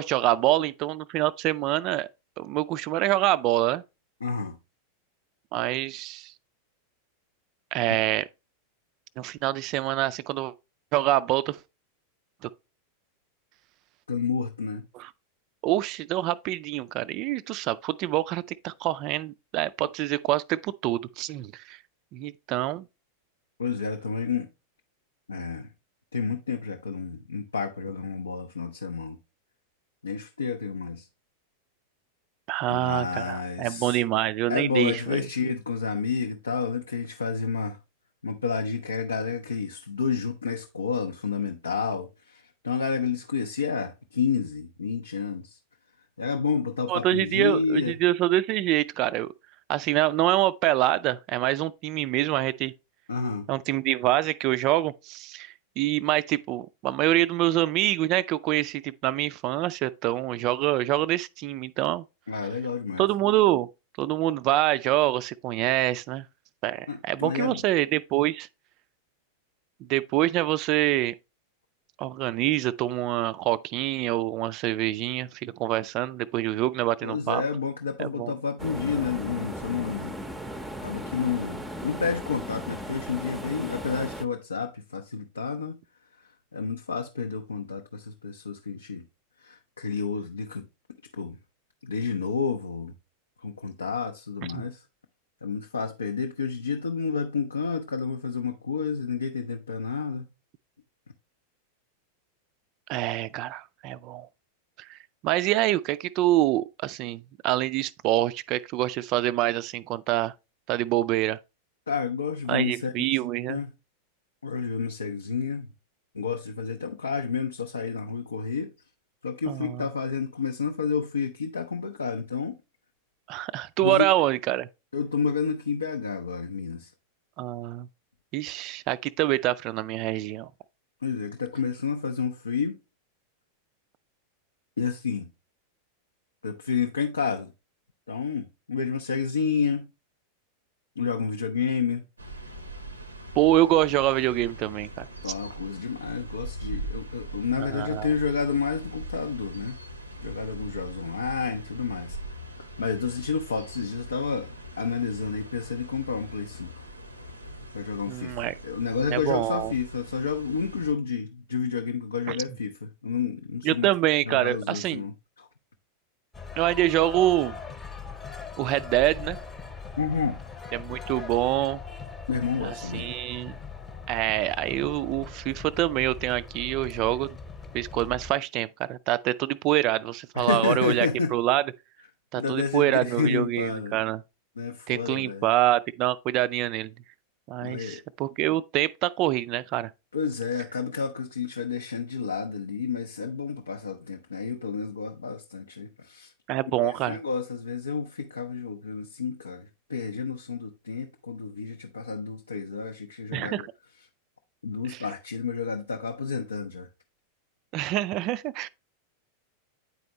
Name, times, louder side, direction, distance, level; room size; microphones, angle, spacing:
voice 1, 0.0-2.1 2.4-3.8 5.5-6.3 7.7-8.3 9.2-10.5 10.9-11.6 12.4-12.5 15.0-15.1 15.6-21.8 22.1-22.9 32.5-35.3 46.9-49.3 49.7-52.7 53.5-62.0 63.0-63.7 64.0-66.3 66.6-68.5 69.8-71.1 72.0-77.4 78.0-78.3 94.5-94.7 102.9-104.3 104.9-105.0 105.2-110.3 110.7-111.4 112.5-113.6 119.5-119.9 123.3-124.7 127.4-127.9 128.3-130.5 143.4-145.3 147.6-148.1 158.1-158.5 159.1-159.7 162.3-162.4 163.6-165.0 166.6-167.6 168.6-169.4 170.7-171.8 172.6-173.5 174.1-177.4 177.7-181.6 182.3-184.2 184.9-186.9 187.5-189.9 196.5-197.2 203.3-203.6 204.9-205.0 207.7-208.7, right 15 dB, 40° right, 0.3 m, -26 dB
voice 2, 4.2-4.6 14.1-14.8 23.6-24.5 25.3-25.7 26.1-29.2 30.0-31.1 32.7-34.0 34.5-37.8 38.2-45.6 46.2-47.9 53.1-53.5 62.3-63.0 66.9-67.6 77.0-80.2 80.8-85.8 86.5-89.0 89.4-90.7 91.2-91.4 91.8-92.9 93.4-94.8 95.4-100.3 111.9-112.9 113.5-113.7 114.4-115.7 116.1-118.7 119.2-122.6 123.8-124.0 124.9-126.9 131.0-132.8 134.8-135.3 136.4-137.5 138.1-139.9 141.0-142.0 145.2-149.8 150.2-152.2 152.6-156.7 157.7-163.9 164.3-165.5 170.0-170.4 172.3-173.1 180.3-181.4 182.4-183.9 184.6-185.5 187.6-188.0 190.1-196.3 196.8-203.7 204.6-206.9, left 5 dB, 75° left, 0.5 m, -30 dB
sound 1, 78.6-84.2, equal, 5° right, 0.6 m, -37 dB
sound 2, 142.2-160.9, right 1 dB, 85° right, 0.6 m, -41 dB
sound 3, 166.3-178.3, left 5 dB, 15° left, 0.9 m, -40 dB
9.3 x 4.2 x 3.0 m
figure-of-eight pair, 90°, 0 cm